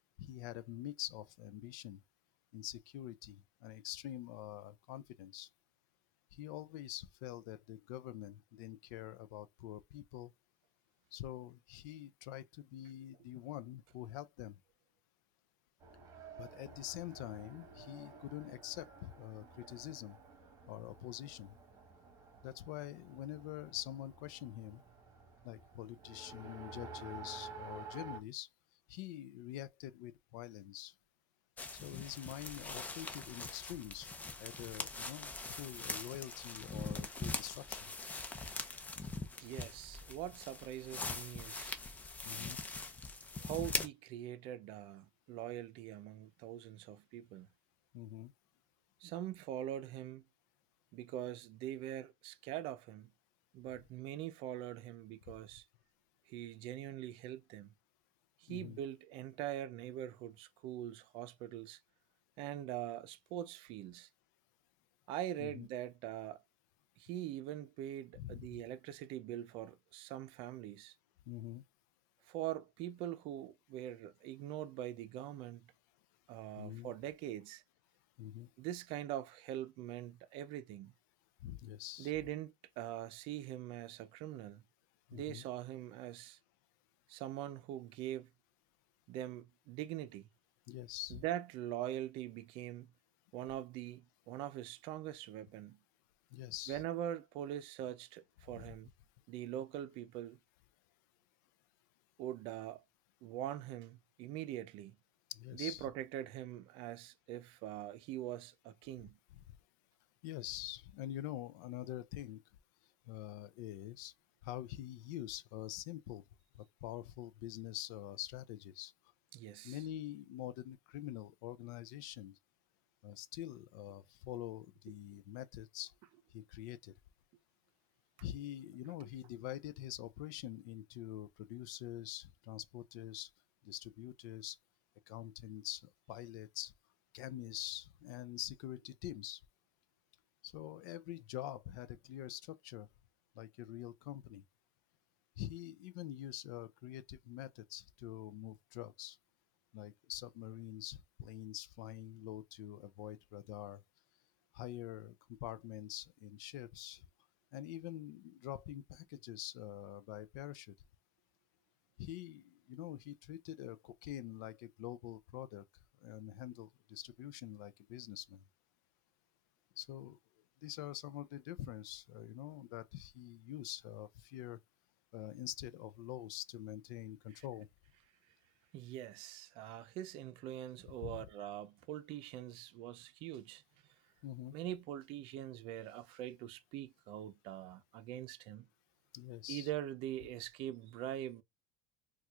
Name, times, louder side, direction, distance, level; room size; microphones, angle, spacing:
voice 1, 0.2-2.0 2.5-5.5 6.3-10.3 11.1-14.6 16.3-20.2 20.7-21.6 22.4-24.8 25.4-28.5 28.9-30.9 31.8-34.1 34.4-37.9 42.2-42.6 47.9-48.3 58.5-58.8 65.4-65.7 68.2-68.5 71.3-71.6 76.6-76.9 78.2-78.5 81.4-82.1 85.1-85.4 90.7-91.2 96.3-96.8 98.5-98.8 105.3-105.8 109.3-109.4 110.2-112.4 113.1-114.1 114.4-116.2 116.5-118.9 119.6-122.4 123.0-125.9 126.3-126.9 128.2-133.3 133.6-134.6 135.1-136.7 137.1-139.4 140.4-142.9 143.4-144.4 145.4-149.2 149.7-153.8 154.5-157.0 157.5-160.7 162.0-165.6 166.0-168.4 169.8-170.2 170.6-174.6 175.1-177.7 181.0-181.3 184.2-184.6 189.1-189.7, left 14 dB, 85° left, 0.4 m, -45 dB
Race car auto racing, 15.8-28.2, right 5 dB, 35° right, 1.3 m, -53 dB
sound 1, 31.6-43.9, left 3 dB, 15° left, 0.6 m, -43 dB
voice 2, 39.4-41.7 43.4-47.5 49.0-50.2 50.9-53.1 53.5-55.6 56.3-57.7 58.4-61.8 62.4-64.1 65.1-66.4 67.0-70.9 72.3-75.7 76.3-77.6 78.6-80.9 82.0-84.6 85.1-86.4 87.1-88.3 89.1-90.3 91.1-92.9 93.3-95.8 96.7-98.9 99.3-100.4 102.2-102.8 103.2-105.0 105.5-109.2 119.3-119.8 178.7-183.6 184.5-188.7 189.5-191.4, right 12 dB, 65° right, 0.5 m, -43 dB
4.2 x 2.4 x 2.4 m
supercardioid pair, 125°, 10 cm